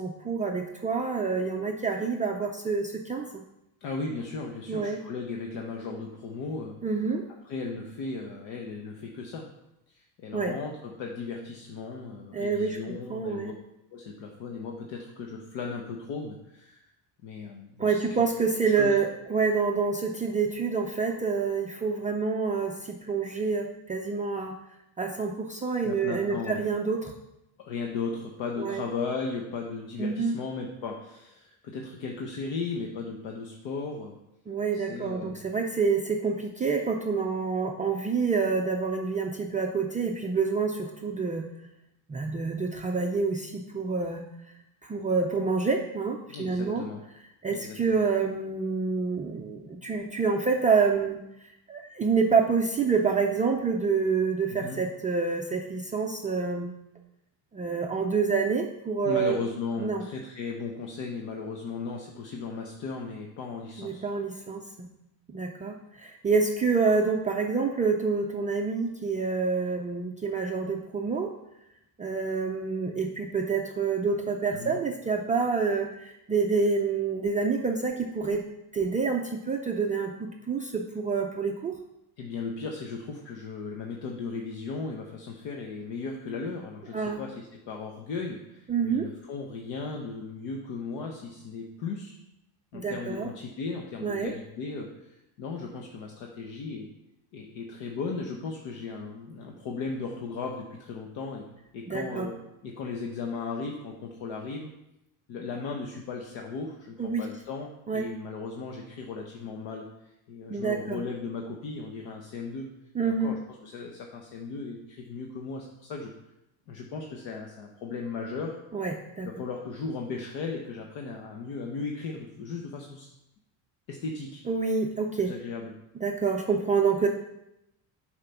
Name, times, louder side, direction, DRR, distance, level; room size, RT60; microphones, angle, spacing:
voice 1, 0.0-3.4 4.7-5.0 6.8-7.2 10.3-10.5 12.3-12.8 13.1-13.5 17.8-24.5 25.0-27.1 28.6-28.8 30.0-30.4 34.5-41.5 42.1-44.2 44.8-46.8 47.4-51.2 51.7-56.7 57.5-59.4 59.8-60.0 63.8-64.7 65.3-71.3 72.0-78.4 78.7-81.8 86.9-87.2 88.7-89.1 92.7-93.3 94.0-94.3 101.9-102.3 107.0-107.3 107.9-108.1 110.5-111.0 113.0-113.4 118.7-119.3 124.5-125.3 126.0-127.1, right 5 dB, 20° right, 0 dB, 0.3 m, -27 dB
voice 2, 3.8-6.8 7.4-9.5 9.9-13.5 13.9-16.9 17.2-18.2 18.8-18.9 25.8-26.7 27.6-34.1 34.7-35.5 46.3-47.0 47.5-48.0 54.6-54.8 59.0-64.0 74.5-74.8 82.2-92.2 92.7-96.9 97.3-101.4 101.7-104.7 105.3-112.7 113.0-116.1 116.7-118.6 119.2-123.1 123.9-124.4 125.2-125.8, left 4 dB, 70° left, 1 dB, 1.2 m, -36 dB
8.6 x 4.9 x 5.8 m, 0.87 s
cardioid pair, 155°, 47 cm